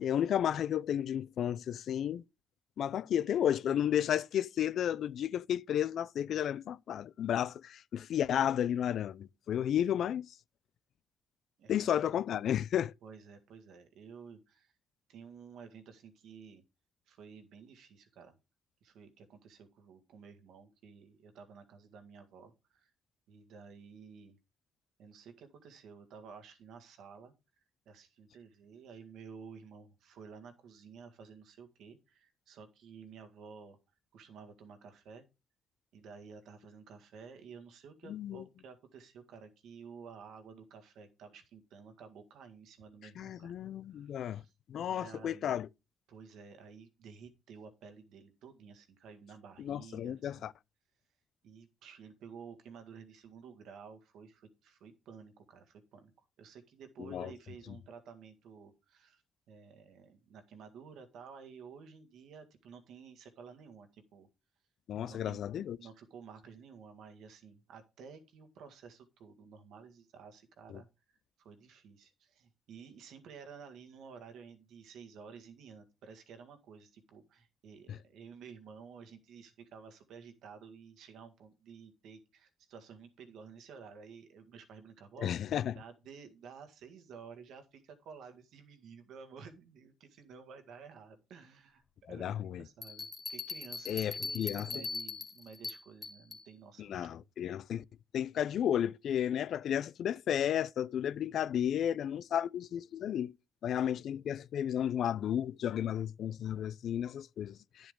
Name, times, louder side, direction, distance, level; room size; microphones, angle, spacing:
voice 1, 0.0-2.2 2.8-10.3 11.7-12.9 38.1-38.4 43.2-44.4 44.7-45.7 49.6-50.5 57.0-57.3 64.9-65.8 77.9-78.0 85.2-85.7 92.1-92.6 93.9-94.7 96.8-97.8 98.1-103.3 103.6-107.9, left 10 dB, 70° left, 0.4 m, -33 dB
voice 2, 11.6-12.0 13.0-14.7 15.1-16.6 17.1-18.4 18.8-22.9 23.3-24.4 25.0-27.3 27.9-33.8 34.1-35.3 35.9-43.6 43.9-44.5 44.9-45.6 46.1-50.5 51.4-64.3 64.9-70.9 71.4-85.4 85.7-91.8 92.1-97.2, right 6 dB, 80° right, 1.7 m, -53 dB
sound 1, 92.8-96.5, left 4 dB, 35° left, 1.3 m, -41 dB
10.5 x 7.2 x 3.7 m
cardioid pair, 90°, 0 cm